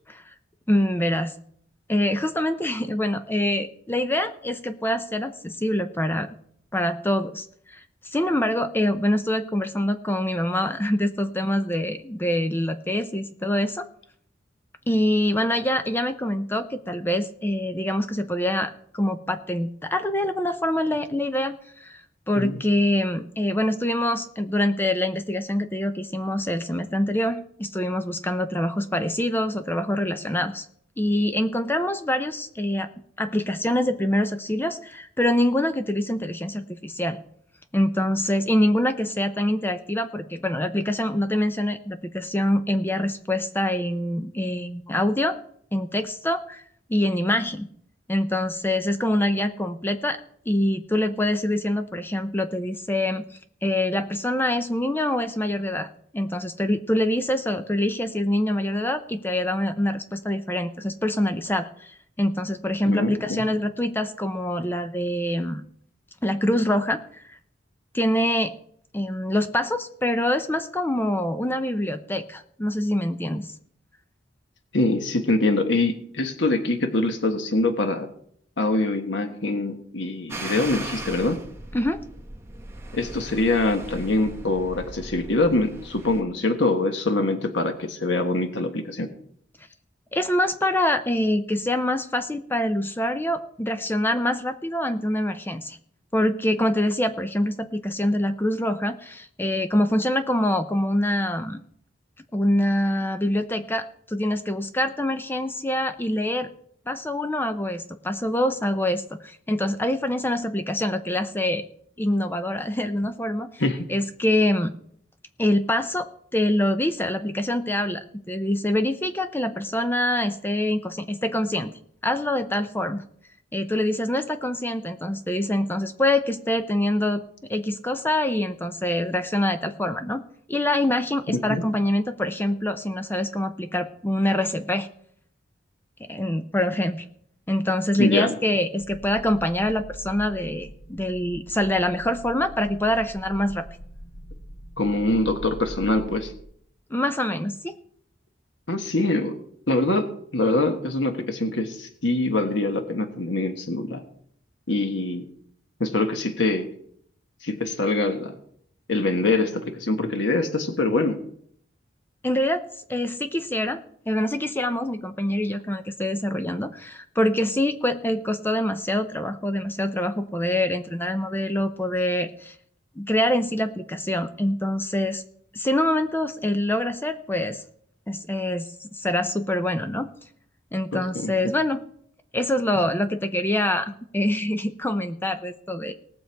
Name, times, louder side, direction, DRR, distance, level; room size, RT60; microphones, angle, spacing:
voice 1, 0.7-1.3 1.9-6.3 6.7-13.9 14.9-22.0 22.3-30.7 31.0-32.9 33.2-37.2 37.7-45.4 45.7-46.6 46.9-47.7 48.1-50.2 50.5-53.2 53.6-65.6 66.2-67.4 67.9-68.5 68.9-73.6 81.7-82.0 90.1-95.8 96.1-101.6 102.3-106.5 106.9-111.6 112.0-113.6 113.9-114.7 115.4-116.1 116.3-121.7 122.0-123.0 123.5-127.2 127.5-130.2 130.5-134.9 136.0-137.0 137.5-143.6 146.9-147.8 162.2-162.6 162.9-172.6 173.0-175.2 175.5-177.6 178.1-180.1 180.7-181.8 182.3-185.9, left 1 dB, 10° left, 9 dB, 0.6 m, -25 dB
voice 2, 62.8-63.5 74.7-78.1 78.6-81.4 82.9-89.1 113.6-113.9 131.5-131.6 138.0-138.4 144.8-146.3 148.7-149.4 149.7-150.1 150.3-154.0 154.7-155.3 155.8-156.7 157.4-158.4 158.9-161.2 180.9-181.3, left 2 dB, 75° left, 7 dB, 1.3 m, -24 dB
sound 1, 80.3-86.2, right 2 dB, 15° right, 1.2 m, -38 dB
sound 2, 138.8-146.4, equal, 45° left, 1.3 m, -42 dB
19.0 x 6.8 x 4.6 m, 0.65 s
head